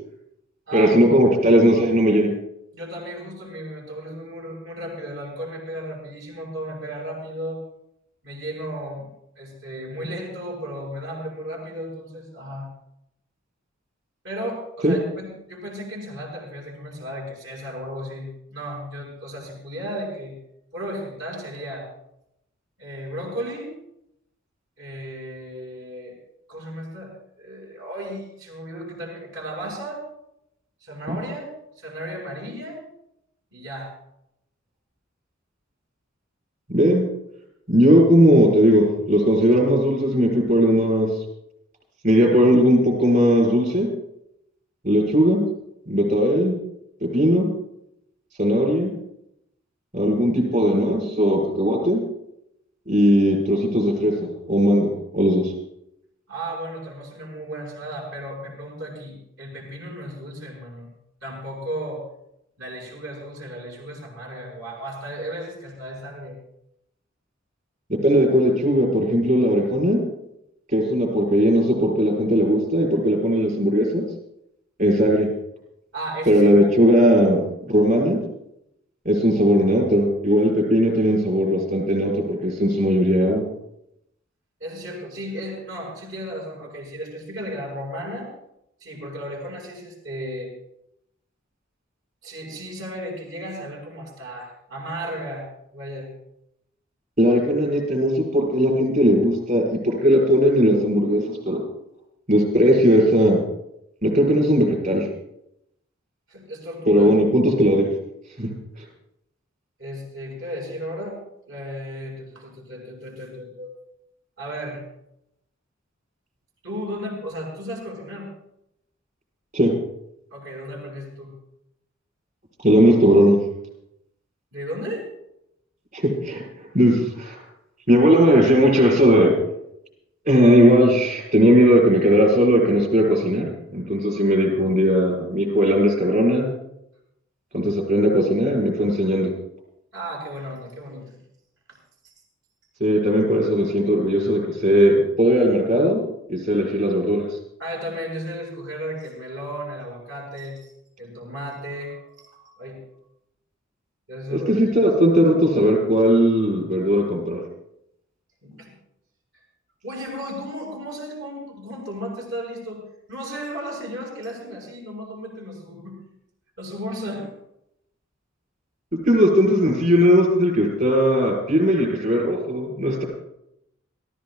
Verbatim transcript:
Pero si Ah, no como que tales, no sé, no me llena. yo también justo mi metabolismo es muy, muy rápido. El alcohol me pega rapidísimo, todo me pega rápido. Me lleno este, muy lento, pero me da hambre muy rápido. Entonces, ajá. Pero, o sea, yo, ¿Sí? pe- yo pensé que ensalada te refieres de que una ensalada de que César o algo así. No, yo, o sea, si pudiera de que puro vegetal sería eh, brócoli, eh, ¿cómo se llama esta? Eh, ay, se me olvidó que también, calabaza, zanahoria, zanahoria amarilla y ya. Bien. Yo, como te digo, los considero más dulces y me fui por algo más, me iría por algo un poco más dulce. Lechuga, betabel, pepino, zanahoria, algún tipo de nuez o cacahuate y trocitos de fresa o mango, o los dos. Ah, bueno, tenemos una muy buena ensalada, pero me pregunto aquí, el pepino no es dulce, hermano. Tampoco la lechuga es dulce, la lechuga es amarga, o, a- o hasta hay veces que hasta es agria. Depende de cuál lechuga, por ejemplo, la orejona, que es una porquería, no sé por qué la gente le gusta y por qué la ponen en las hamburguesas, es agria. Ah, ese Pero sí. la lechuga romana es un sabor neutro. Igual el pepino tiene un sabor bastante neutro porque es en su mayoría agua. Eso es cierto. Sí, eh, no, sí tienes razón. Ok, si le especificas de que la romana, sí, porque la orejona sí es este. Sí, sí sabe de que llega a saber como hasta amarga. Vaya. La orejona neta, no sé por qué a la gente le gusta y por qué la ponen en las hamburguesas, pero desprecio esa. No creo que no es un vegetal, Es pero tortura. bueno, el punto es que lo odio. Este, ¿qué te voy a decir ahora? Eh, tu, tu, tu, tu, tu, tu, tu, tu, tu. A ver, ¿tú dónde? O sea, ¿tú sabes cocinar? Sí, Ok, ¿dónde aprendiste tú? el hambre es cabrón. ¿De dónde? Des- Mi abuela me decía mucho eso de, eh, igual tenía miedo de que me quedara solo y que no supiera cocinar. Entonces sí me dijo un día, mi hijo, el hambre es cabrona, entonces aprende a cocinar y me fue enseñando. Ah, qué buena onda, qué bonito. Sí, también por eso me siento orgulloso de que sé, puedo ir al mercado y sé elegir las verduras. Ah, yo también, yo sé escoger de que el melón, el aguacate, el tomate. Ay, ya se Es que sí está bastante roto saber cuál verdura comprar. Oye, bro, ¿y cómo, cómo sabes cuándo, cuándo tomate está listo? No sé, veo a las señoras que le hacen así, nomás lo meten a su, a su bolsa. Es que es bastante sencillo, nada más es el que está firme y el que se ve rojo. No está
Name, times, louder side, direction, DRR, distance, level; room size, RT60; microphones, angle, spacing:
voice 1, 0.7-2.3 14.8-15.0 31.1-31.2 36.7-37.1 37.7-41.1 42.0-43.9 44.8-45.4 45.9-46.6 47.0-47.5 48.4-48.9 49.9-52.0 52.9-55.5 67.9-70.0 70.7-74.0 74.8-75.3 76.3-78.2 79.0-83.4 97.2-101.6 102.3-103.4 104.0-105.1 106.9-107.9 108.4-108.5 119.5-119.7 122.6-123.4 125.9-127.4 127.9-129.3 130.3-136.5 137.5-139.3 142.8-146.0 146.3-147.2 154.3-157.4 169.0-173.0, equal, 40° right, 0 dB, 5.9 m, -18 dB
voice 2, 2.7-7.6 8.2-9.1 9.4-12.7 14.2-20.4 20.7-21.9 22.8-23.7 24.8-26.1 26.5-30.0 30.8-32.8 33.5-33.9 56.3-60.9 61.2-62.0 62.6-66.4 75.9-76.7 84.6-88.3 88.8-90.5 92.2-95.5 95.7-96.1 106.3-107.2 109.8-111.2 111.5-113.7 114.4-114.8 116.6-118.3 120.3-121.3 124.5-125.1 139.9-141.1 147.6-150.7 151.0-152.8 154.1-154.5 158.4-158.7 159.8-162.8 163.1-166.0 166.6-167.3, equal, 65° right, -2 dB, 7.1 m, -34 dB
27.0 x 15.5 x 2.6 m, 0.80 s
head